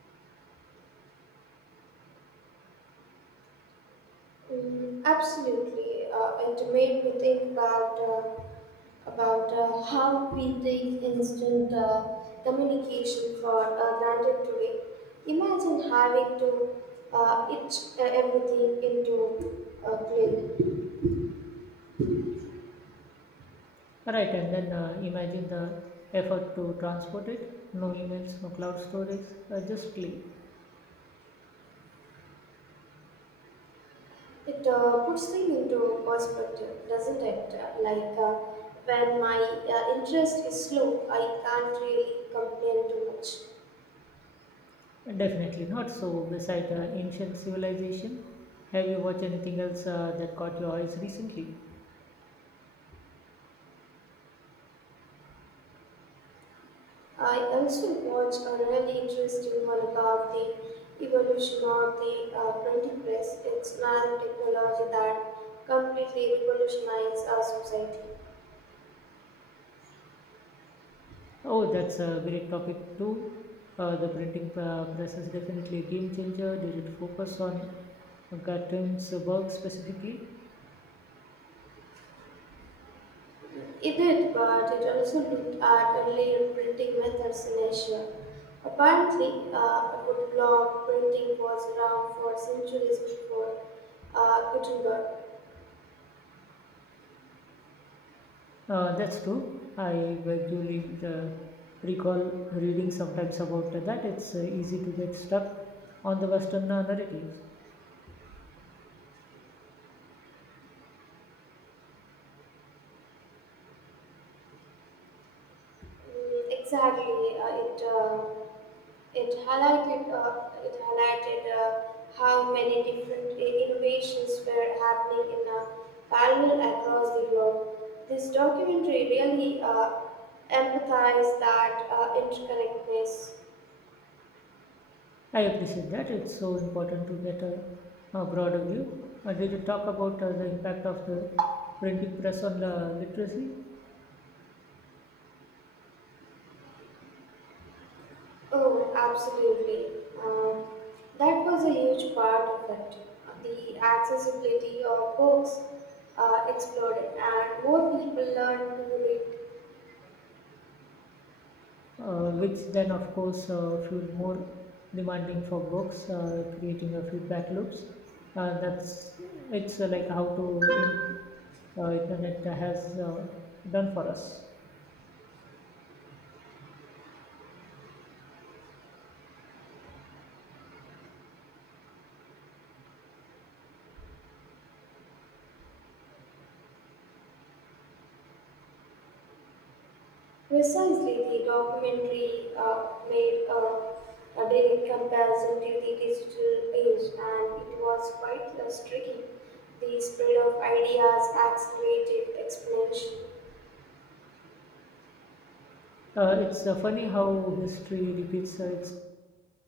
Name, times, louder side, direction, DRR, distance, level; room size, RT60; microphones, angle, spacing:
voice 1, 4.5-8.3 9.2-12.0 12.4-14.7 15.3-16.6 17.1-19.5 19.8-20.7 21.0-21.1 22.0-22.2 34.6-38.3 38.9-43.4 57.2-60.5 61.0-65.1 65.7-67.9 83.5-88.0 88.8-93.5 94.1-95.0 116.1-116.4 116.7-118.2 119.1-121.7 122.2-125.6 126.1-127.5 128.1-129.9 130.5-133.3 148.5-149.8 150.2-150.5 151.2-152.8 153.4-155.4 156.2-159.2 170.6-171.1 190.5-193.8 194.4-196.1 196.4-197.5 197.7-199.2 199.8-203.2, right 3 dB, 55° right, 4 dB, 0.6 m, -26 dB
voice 2, 24.1-25.7 26.1-27.4 27.7-30.2 45.1-48.2 48.7-51.5 71.4-77.7 78.3-80.2 98.7-99.4 99.8-101.3 101.8-105.4 106.0-107.3 135.3-137.6 138.1-141.3 141.8-143.5 162.0-164.4 164.9-167.8 168.3-170.9 171.8-173.3 173.6-174.4 206.2-208.9, left 2 dB, 10° left, 3 dB, 0.3 m, -31 dB
4.7 x 2.1 x 4.0 m, 1.3 s
cardioid pair, 90°, 20 cm